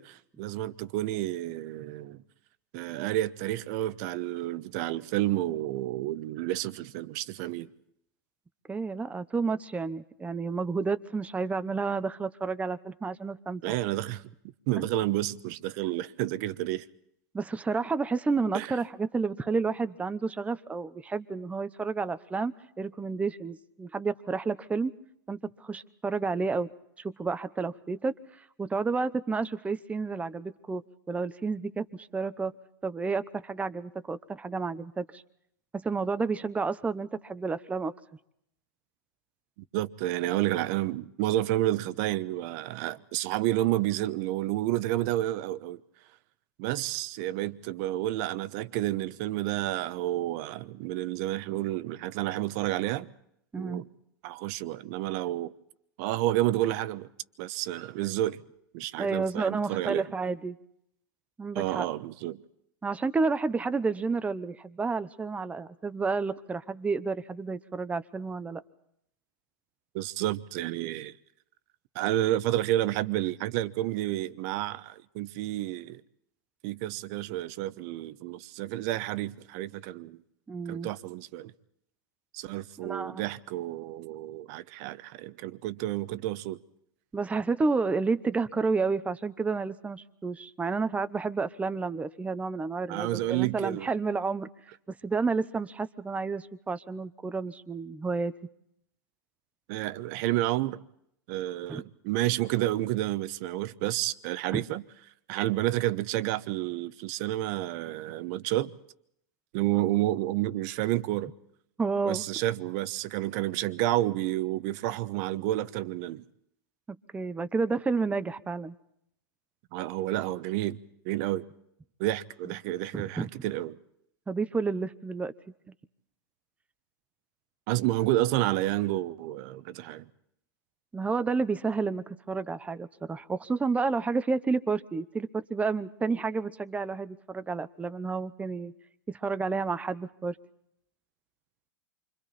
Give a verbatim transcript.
لازم تكوني آه، قارية التاريخ قوي بتاع ال... بتاع الفيلم و- واللي بيحصل في الفيلم مش تفهميه. اوكي، لا تو ماتش يعني يعني مجهودات مش عايزة اعملها وانا داخلة اتفرج على فيلم عشان استمتع. ايه، انا داخل انا داخل انبسط مش داخل اذاكر تاريخ. بس بصراحة بحس ان من اكتر الحاجات اللي بتخلي الواحد عنده شغف او بيحب ان هو يتفرج على افلام الريكومنديشنز، ان حد يقترح لك فيلم فانت تخش تتفرج عليه او تشوفه بقى حتى لو في بيتك، وتقعدوا بقى تتناقشوا في ايه السينز اللي عجبتكم، ولو السينز دي كانت مشتركة طب ايه اكتر حاجة عجبتك واكتر حاجة ما عجبتكش. بحس الموضوع ده بيشجع اصلا ان انت تحب الافلام اكتر. بالظبط، يعني اقول لك على- انا معظم الافلام اللي دخلتها يعني بيبقى صحابي اللي هم بيزل اللي هم بيقولوا ده جامد قوي قوي قوي قوي. بس بقيت بقول لا، انا اتاكد ان الفيلم ده هو من ال- زي ما احنا بنقول من الحاجات اللي انا بحب اتفرج عليها، مم. وهخش بقى. انما لو اه هو جامد وكل حاجه بقى، بس مش ذوقي، مش الحاجات اللي ايوه، انا بحب ذوقنا اتفرج عليها. مختلف عادي. عندك اه حق. اه بالظبط. عشان كده الواحد بيحدد الجنرال اللي بيحبها علشان على اساس بقى الاقتراحات دي يقدر يحدد هيتفرج على الفيلم ولا لا. بالظبط يعني انا الفتره الاخيره بحب الحاجات اللي هي الكوميدي، مع يكون في في قصه كده شويه شويه في ال- في النص، زي زي الحريفه الحريفه كان كان مم. تحفه بالنسبه لي. صرف انا وضحك وحاجه حاجه حاجة. كان كنت كنت مبسوط. بس حسيته ليه اتجاه كروي قوي، فعشان كده انا لسه ما شفتوش، مع ان انا ساعات بحب افلام لما بيبقى فيها نوع من انواع الرياضه عاوز زي اقول لك مثلا ال... حلم العمر. بس ده انا لسه مش حاسه ان انا عايزه اشوفه عشان الكوره مش من هواياتي. آه، حلم العمر. آه، ماشي، ممكن ده ممكن ده ما تسمعوش، بس الحريفه احنا البنات اللي كانت بتشجع في ال... في السينما آه، ماتشات، وم- وم- وم- مش فاهمين كوره، واو. بس شافوا، بس كانوا كانوا بيشجعوا وبي... وبيفرحوا مع الجول اكتر مننا. اوكي، يبقى كده ده فيلم ناجح فعلا. هو لا، هو جميل جميل قوي، ضحك ضحك ضحك حاجات كتير قوي. هضيفه للليست دلوقتي. أصلا موجود اصلا على يانجو وكذا حاجه. ما هو ده اللي بيسهل انك تتفرج على حاجة بصراحة، وخصوصا بقى لو حاجة فيها تيلي بارتي. تيلي بارتي بقى من تاني حاجة بتشجع الواحد يتفرج على افلام، ان هو ممكن ي- يتفرج عليها مع حد في بارتي.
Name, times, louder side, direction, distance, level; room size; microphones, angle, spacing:
voice 1, 0.0-2.2 2.7-7.7 13.6-14.2 14.7-16.8 18.5-18.7 39.7-45.8 46.6-53.1 53.6-53.9 54.2-55.5 56.0-57.1 57.4-58.4 58.7-60.0 61.5-62.4 69.9-71.2 71.9-76.0 76.6-80.2 80.7-81.5 82.3-86.6 92.9-93.9 99.7-100.8 101.3-104.8 105.3-108.7 109.5-111.3 112.0-116.2 119.7-120.8 121.0-121.5 122.0-123.8 127.7-130.1, right 15 dB, 55° right, 1.1 m, -30 dB
voice 2, 8.7-13.8 14.8-14.9 17.3-24.9 25.3-26.7 27.0-28.1 28.6-30.8 31.1-32.5 32.8-35.2 35.7-37.9 53.5-53.8 59.0-60.6 61.4-61.8 62.8-68.6 80.5-80.9 82.8-83.2 87.1-94.5 94.9-98.3 101.7-101.8 104.5-104.6 111.8-112.2 116.9-118.7 122.9-123.3 124.3-125.3 130.9-138.7 139.1-140.3, right 4 dB, 10° right, 0.9 m, -30 dB
28.5 x 25.5 x 4.3 m
hypercardioid pair, 115°, 11 cm